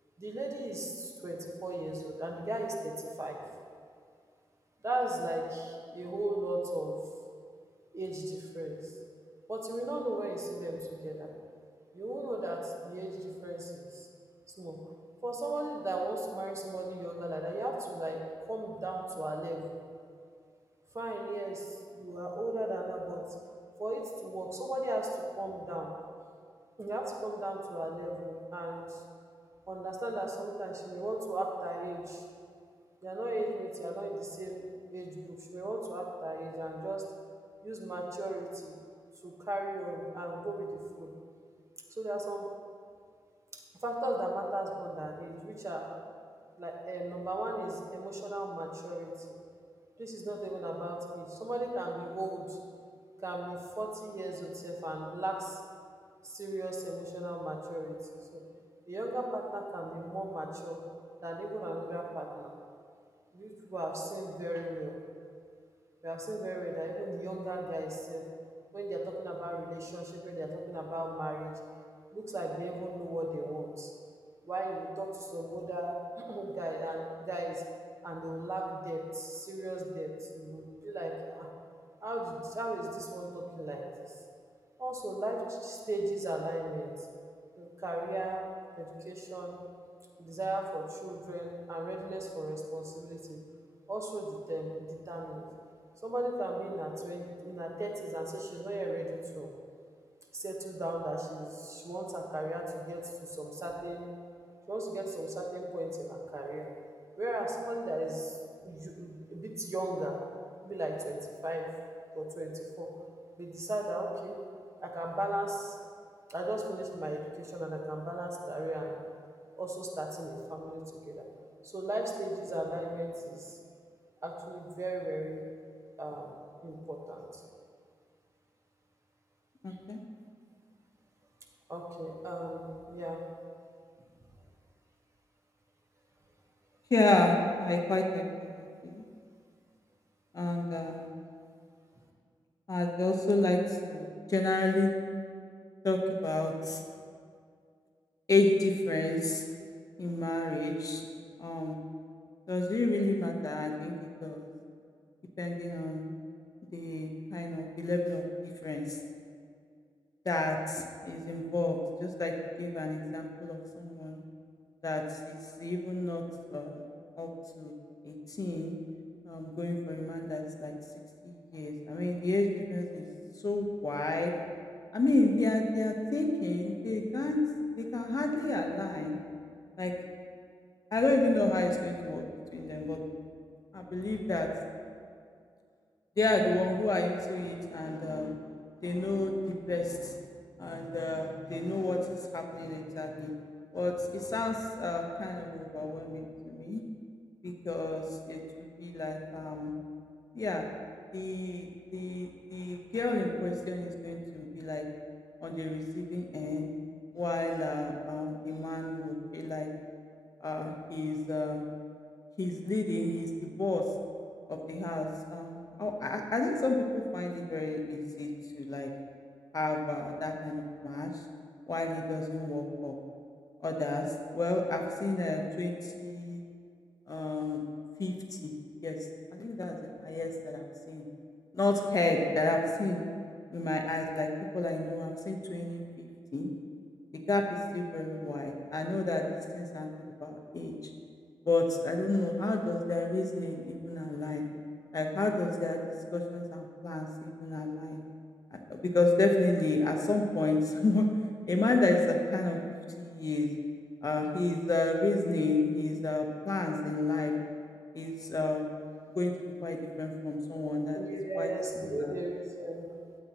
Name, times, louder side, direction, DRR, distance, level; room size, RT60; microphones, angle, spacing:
voice 1, 0.2-3.4 4.8-7.0 7.9-9.0 9.5-11.3 11.9-14.1 14.6-14.8 15.2-18.2 18.5-19.8 20.9-23.2 23.8-25.9 26.8-29.0 29.7-32.2 33.0-34.6 34.9-37.0 37.6-38.7 39.2-41.1 42.0-42.5 43.5-45.9 46.6-49.3 50.0-52.6 53.2-55.6 56.2-58.0 58.3-58.4 58.9-60.8 61.2-62.5 63.3-64.9 66.0-68.2 68.7-71.5 72.1-73.9 74.5-77.6 78.0-81.5 82.0-84.1 84.8-86.9 87.6-88.5 88.8-89.5 90.2-93.4 93.9-95.4 96.0-99.5 100.3-104.1 104.7-106.7 107.2-110.2 110.6-111.7 112.1-112.9 113.4-114.4 114.8-115.8 116.3-118.9 119.6-121.2 121.6-123.6 124.2-125.4 126.0-126.3 126.6-127.4 129.7-129.8 131.7-133.2 260.9-262.9, right 1 dB, 35° right, 0 dB, 1.3 m, -37 dB
voice 2, 129.6-130.0 136.9-139.0 140.3-141.1 142.7-144.9 145.8-146.8 148.3-149.4 150.0-151.0 151.4-151.8 152.5-154.5 155.4-156.0 156.7-158.2 158.6-159.0 160.2-164.2 164.8-166.2 166.5-166.8 167.2-167.3 167.6-167.7 168.0-168.7 169.2-170.7 171.2-173.1 173.4-174.3 174.9-177.5 177.8-179.2 179.8-179.9 180.9-182.3 182.5-183.0 183.7-184.5 186.2-188.3 188.8-190.2 190.6-193.3 193.7-196.8 197.4-199.8 200.3-200.6 201.1-204.9 205.4-206.7 207.1-209.7 210.4-211.7 212.4-213.8 214.5-218.3 218.6-218.9 219.5-221.1 221.7-223.0 223.6-224.1 224.3-226.4 227.1-227.6 228.0-228.5 228.8-229.0 229.3-231.0 231.5-233.0 233.5-236.5 237.3-239.2 239.5-240.8 241.5-244.5 244.9-245.8 246.1-248.0 248.5-251.1 251.5-252.6 253.0-253.5 254.0-257.3 257.9-258.6 259.2-259.3 259.6-261.0 261.4-261.5 261.8-262.1, left 2 dB, 40° left, 3 dB, 0.9 m, -31 dB
13.0 x 8.1 x 3.0 m, 2.1 s
wide cardioid pair, 95°, 9 cm